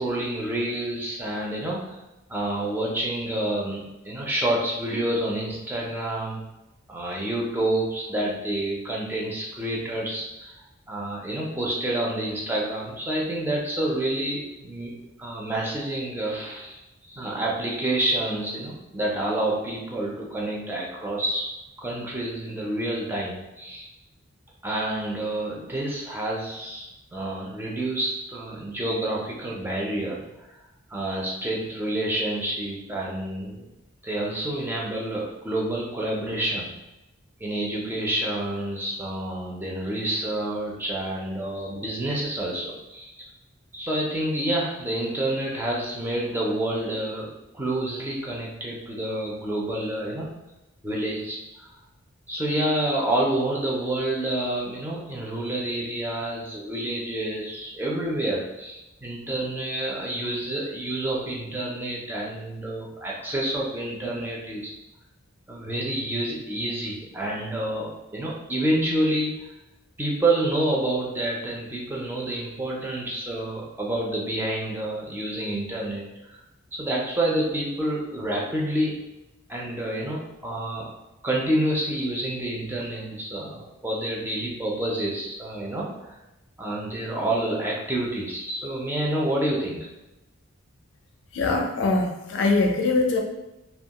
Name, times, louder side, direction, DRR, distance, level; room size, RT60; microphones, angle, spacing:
voice 1, 0.0-2.0 2.3-6.4 6.9-10.6 10.9-14.9 15.2-21.5 21.8-23.9 24.6-30.6 30.9-33.7 34.0-36.7 37.4-43.1 43.7-50.3 50.8-51.7 52.3-64.7 65.5-69.5 70.0-76.4 76.7-78.9 79.5-80.9 81.2-86.2 86.6-89.9, right 1 dB, 10° right, -3 dB, 0.4 m, -28 dB
voice 2, 91.3-93.2, left 3 dB, 60° left, 2 dB, 0.4 m, -22 dB
2.7 x 2.2 x 2.8 m, 0.96 s
head